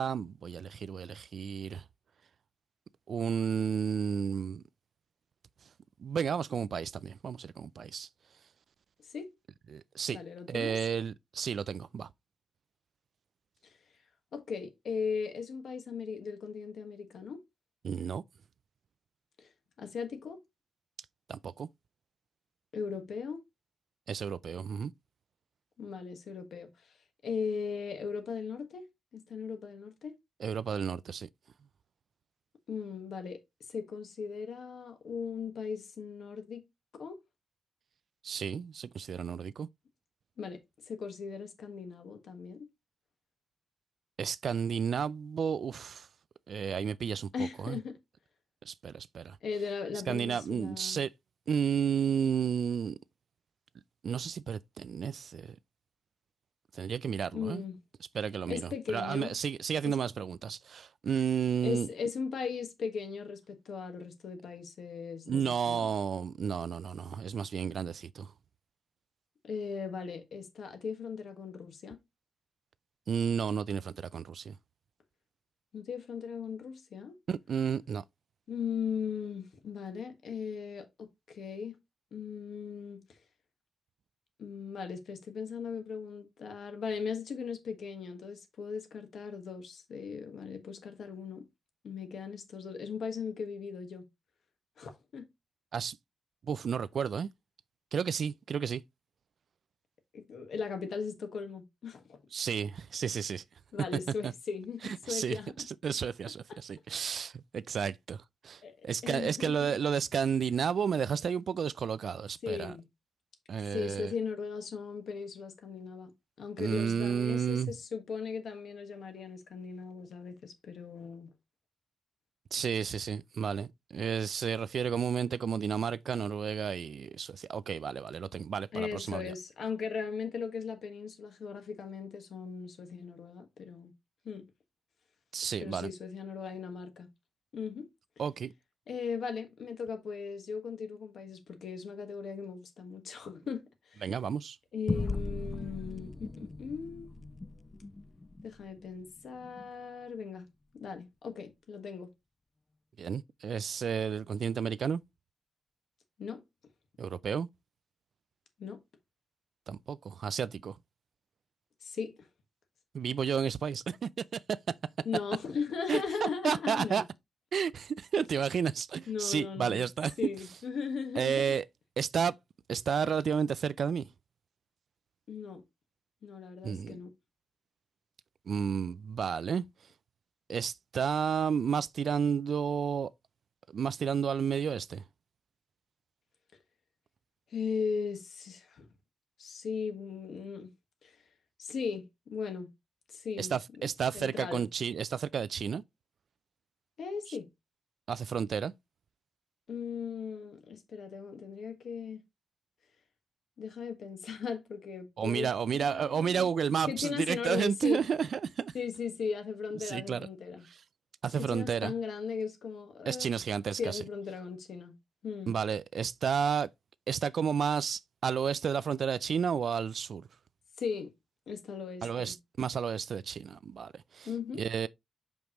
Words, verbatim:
Voy a elegir, voy a elegir un... Venga, vamos con un país también. Vamos a ir con un país. ¿Sí? Eh, Sí, Dale, ¿lo tienes? el- sí, lo tengo, va. Ok, eh, ¿es un país ameri- del continente americano? No, ¿Asiático? tampoco. ¿Europeo? Es europeo. Ujú. Vale, es europeo. Eh, ¿Europa del Norte? ¿Está en Europa del Norte? Europa del Norte, sí. Mm, vale, ¿se considera un país nórdico? Sí, se considera nórdico. Vale, ¿se considera escandinavo también? Escandinavo, uff, ahí me pillas un poco, ¿eh? Espera, espera. Eh, de la, la Escandinavo, península. se, mm, no sé si pertenece. Tendría que mirarlo, ¿eh? Mm, Espera que lo es miro. Pero hazme- pequeño. sigue, sigue haciendo Es, más preguntas. Mm, es, es un país pequeño respecto al resto de países de esa zona. no, no, no, no, no. Es más bien grandecito. Eh, vale, está, tiene frontera con Rusia. No, no tiene frontera con Rusia. ¿No tiene frontera con Rusia? Mm, mm, no. Mm, vale, eh, ok. Mm, mm, vale, espera, estoy pensando que preguntar. Vale, me has dicho que no es pequeño, entonces puedo descartar dos. Eh, vale, puedo descartar uno. Me quedan estos dos. Es un país en el que he vivido yo. Has... Uf, no recuerdo, ¿eh? Creo que sí, creo que sí. La capital es Estocolmo. Sí, sí, sí, sí. Vale, Sue- sí, Sí, Suecia. es Suecia, Suecia, sí. Exacto. Es que, es que lo de, lo de escandinavo me dejaste ahí un poco descolocado. Espera. Sí, sí, Eh, Suecia y Noruega son península escandinava. Aunque los daneses se mm, supone que también los llamarían escandinavos a veces, pero sí, sí, sí, vale. Eh, se refiere comúnmente como Dinamarca, Noruega y Suecia. Ok, vale, vale, lo tengo. Vale, para la próxima eso vez ya. es. Aunque realmente lo que es la península geográficamente son Suecia y Noruega, pero, hmm, Sí, pero sí, vale. Suecia, Noruega y Dinamarca. Ujú. Ok. Eh, vale, me toca pues, yo continúo con países porque es una categoría que me gusta mucho. Venga, vamos. Em, mm, mm, mm. Déjame pensar. Venga, dale. Ok, lo tengo. Bien. ¿Es eh, del continente americano? No, ¿Europeo? no, Tampoco. ¿Asiático? sí, ¿Vivo yo en ese país? no. No, ¿Te imaginas? no, Sí, no, vale, ya no. está. Sí. Eh, está, está relativamente cerca de mí. No, no, la verdad es que Mm, no. mm, vale. Está más tirando, más tirando al medio este. Eh, sí, sí, mm, sí, bueno, Está, sí, está cerca con central. Chi- está cerca de China. Eh, sí. Hace frontera. Mm, espera, tengo- tendría que... Déjame pensar porque O mira, puede o mira, o mira que... Google Es que Maps China es enorme, directamente. sí. Sí, sí, sí, hace frontera, Sí, hace claro. frontera. Es Hace que China es tan frontera. grande que es como... Es eh, China, es sí, gigantesca, hace sí. frontera con China. Mm. Vale, está, está como más al oeste de la frontera de China o al sur. Sí, está al Al oeste. oeste, más al oeste de China, vale. Ujú.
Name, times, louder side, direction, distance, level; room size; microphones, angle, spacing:
voice 1, 0.0-1.8 3.1-4.6 6.0-8.1 9.7-10.2 10.5-12.1 17.8-18.2 21.3-21.7 24.1-24.9 30.4-31.3 38.2-39.7 44.2-46.1 46.5-47.3 47.6-47.8 48.7-49.4 50.1-51.1 51.5-53.0 54.0-55.5 56.7-57.6 58.1-61.9 65.3-68.3 73.1-74.6 77.3-78.0 95.7-96.0 96.5-97.3 97.9-98.8 102.3-103.4 104.2-104.3 104.8-105.4 105.8-112.7 113.5-114.1 116.6-117.7 122.5-129.3 135.3-135.9 138.2-138.5 144.0-144.6 153.0-155.0 157.0-157.5 159.7-160.8 162.9-164.6 165.9-167.0 167.5-170.1 171.2-171.6 172.0-172.3 172.7-174.0 176.6-177.0 178.5-179.6 180.5-183.1 183.7-185.0 193.4-195.8 198.1-198.7 205.2-208.7 209.8-210.3 210.7-210.8 211.2-211.9 213.1-214.0 215.5-216.7 217.1-220.2 222.0-224.3 224.6-224.9, right 7 dB, 65° right, 0.3 m, -32 dB
voice 2, 10.1-10.8 13.6-13.7 14.3-17.4 19.4-19.5 19.8-20.4 22.7-23.4 25.8-26.7 27.2-28.8 29.1-30.1 32.7-33.4 33.7-36.6 36.9-37.2 40.4-40.6 40.9-42.7 47.3-47.9 49.4-51.0 57.3-57.8 58.5-59.4 59.8-60.0 61.6-65.9 69.4-72.0 75.7-77.2 78.5-81.8 82.1-83.0 84.4-91.5 91.8-94.1 94.8-95.3 100.1-102.2 103.7-105.7 106.5-106.6 108.6-109.8 112.4-112.9 113.7-116.1 116.4-121.3 128.7-133.9 134.2-134.4 135.6-137.1 137.5-137.9 138.9-144.0 144.7-147.1 148.4-150.5 150.7-152.1 156.2-156.4 158.6-158.8 161.8-162.3 165.0-167.0 169.1-169.8 170.2-171.4 175.3-175.6 176.2-177.1 187.5-188.9 189.4-190.7 191.0-191.2 191.6-192.7 193.1-193.9 194.1-194.7 197.0-197.5 199.7-202.2 203.6-206.5 206.9-208.0 208.7-210.7 211.4-213.3 213.8-214.9 215.2-215.5 220.8-221.1 221.5-222.4 224.2-224.6, left 6 dB, 80° left, 1.5 m, -38 dB
sound 1, 144.9-149.7, left 3 dB, 20° left, 0.3 m, -38 dB
6.1 x 5.3 x 3.0 m
wide cardioid pair, 155°, 0 cm